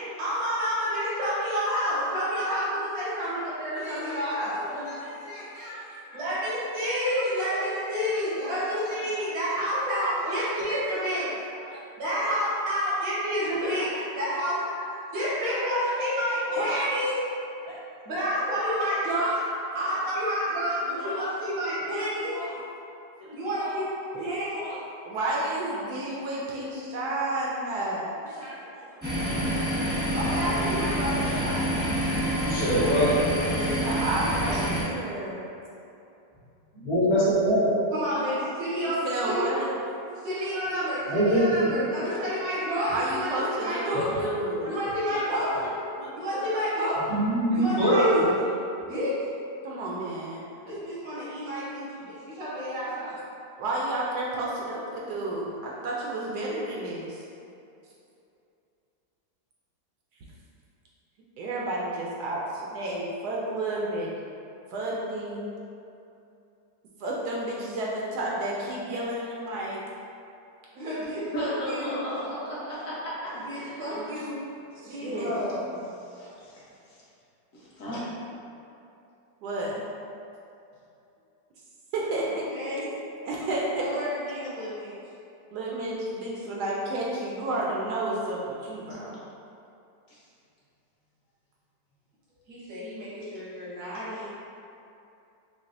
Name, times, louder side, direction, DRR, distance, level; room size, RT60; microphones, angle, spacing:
voice 1, 0.2-4.8 6.1-11.3 12.0-13.9 14.2-14.5 15.1-17.2 18.1-19.4 19.7-22.3 23.3-23.9 24.1-24.6 30.1-31.7 37.9-39.0 39.2-39.5 40.2-44.2 44.7-45.7 46.2-47.2 47.5-48.2 48.9-49.1 50.7-53.2 70.7-72.0 73.4-74.4 74.8-75.1 82.5-82.9 83.8-84.9 92.5-94.3, equal, 90° right, -10 dB, 1.8 m, -29 dB
voice 2, 3.7-12.2 13.2-14.4 14.7-17.0 17.4-18.8 19.7-20.0 21.0-21.3 22.0-22.6 23.2-23.7 24.3-24.8 25.6-25.9 26.5-26.7 27.3-27.4 28.2-29.3 39.1-39.8 40.3-40.8 41.2-41.4 42.0-42.4 42.7-43.1 43.4-43.8 44.1-44.3 44.6-44.8 45.1-45.2 45.5-45.7 45.9-46.5, equal, 35° left, -11 dB, 0.6 m, -43 dB
voice 3, 25.0-28.1 33.6-35.5 38.9-39.7 42.9-44.7 49.6-50.8 53.6-57.2 61.4-62.4 62.7-64.1 64.7-65.4 67.0-69.8 73.9-74.2 74.8-75.4 79.4-79.9 81.9-82.5 82.8-82.9 83.2-83.9 85.5-89.2, right 2 dB, 75° right, -4 dB, 1.0 m, -31 dB
sound 1, 29.0-34.8, equal, 10° right, 0.6 m, -27 dB
voice 4, 32.2-33.1 36.7-37.8 41.1-41.8 47.1-48.3, right 1 dB, 85° left, -11 dB, 2.1 m, -23 dB
voice 5, 71.0-73.9 74.9-75.8 76.1-76.6 76.9-77.0 77.5-78.0 88.9-89.0 90.1-90.2, left 1 dB, 55° left, -8 dB, 1.2 m, -34 dB
5.9 x 2.0 x 2.6 m, 2.7 s
omnidirectional pair, 1.9 m